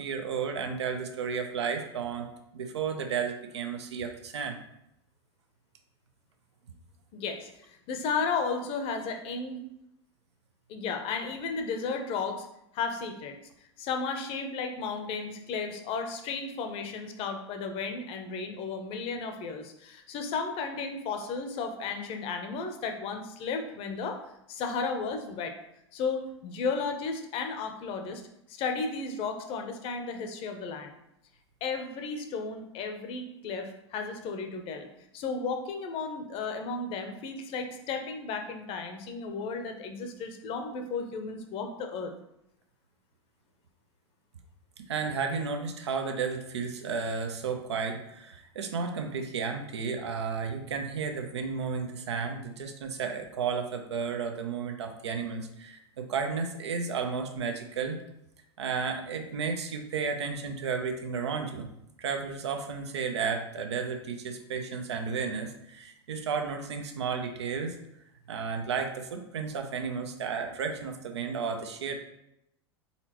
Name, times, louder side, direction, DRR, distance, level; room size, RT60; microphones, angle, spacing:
voice 1, 0.0-2.3 2.5-4.6 44.9-58.0 58.6-61.7 62.0-67.8 68.3-71.9, right 5 dB, 70° right, 5 dB, 0.7 m, -33 dB
voice 2, 7.1-7.5 7.9-9.6 10.7-12.5 12.7-13.4 13.8-24.2 24.5-25.5 25.9-28.2 28.5-30.9 31.6-34.9 35.1-42.1, left 4 dB, 40° left, 5 dB, 0.7 m, -34 dB
4.2 x 4.1 x 2.9 m, 0.81 s
figure-of-eight pair, 90°, 15 cm